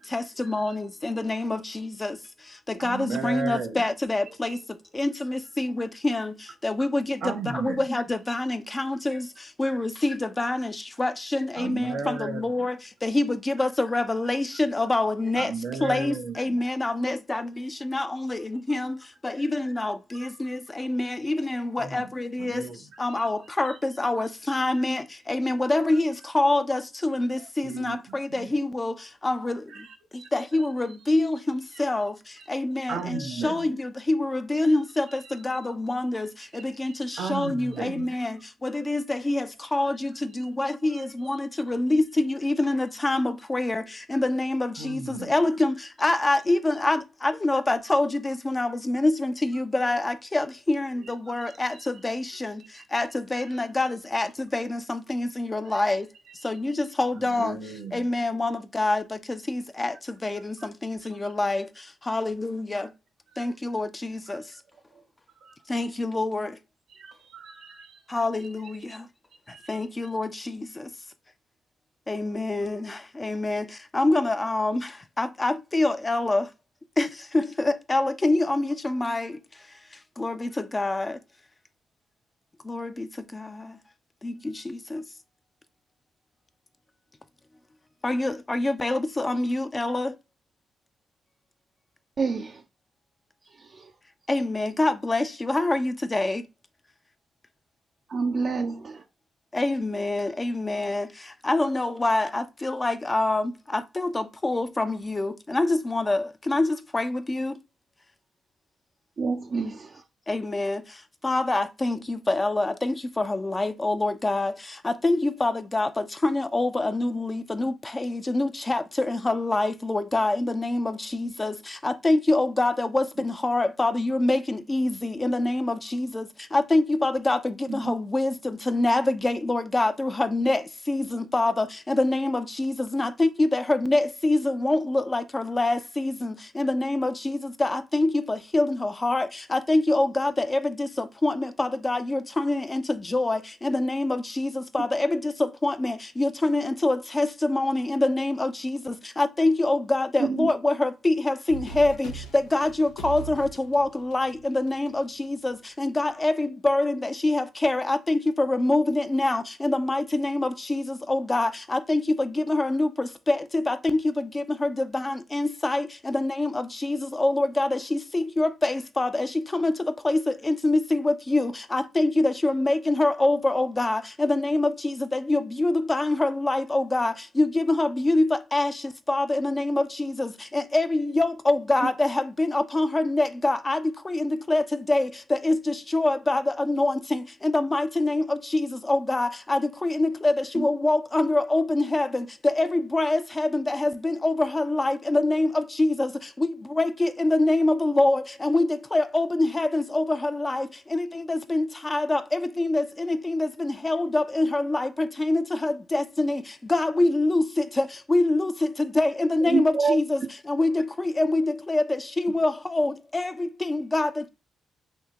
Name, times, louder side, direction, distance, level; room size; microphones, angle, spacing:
voice 1, 0.0-15.5 15.8-29.9 30.1-56.1 56.4-62.9 63.4-64.6 65.7-66.6 68.1-69.1 69.5-70.9 72.1-76.5 77.0-81.2 82.6-83.8 84.2-85.0 88.0-90.2 94.3-96.5 99.5-107.6 110.3-214.3, left 2 dB, 30° left, 0.5 m, -26 dB
voice 2, 2.8-3.8 4.4-4.5 7.2-7.8 11.6-12.5 15.4-16.6 20.1-20.3 21.8-22.1 22.4-22.8 23.1-23.2 27.6-28.5 29.7-30.3 32.9-33.6 36.5-36.6 37.1-38.1 40.9-41.3 44.8-45.3 51.3-51.8 52.7-52.8 53.3-53.6 55.7-55.8 57.1-58.0 60.6-60.7 61.0-61.1 63.3-63.5 64.9-65.0 65.4-65.5 66.9-68.0 69.5-69.8, right 4 dB, 75° right, 1.1 m, -35 dB
voice 3, 92.2-92.6 93.6-93.9 98.1-99.0 109.2-110.0 127.7-127.9 150.2-150.5 190.5-190.7 209.5-210.0, right 5 dB, 55° right, 0.5 m, -27 dB
sound 1, 151.5-154.9, right 3 dB, 85° left, 0.5 m, -39 dB
3.4 x 2.7 x 2.9 m
hypercardioid pair, 45°, 0 cm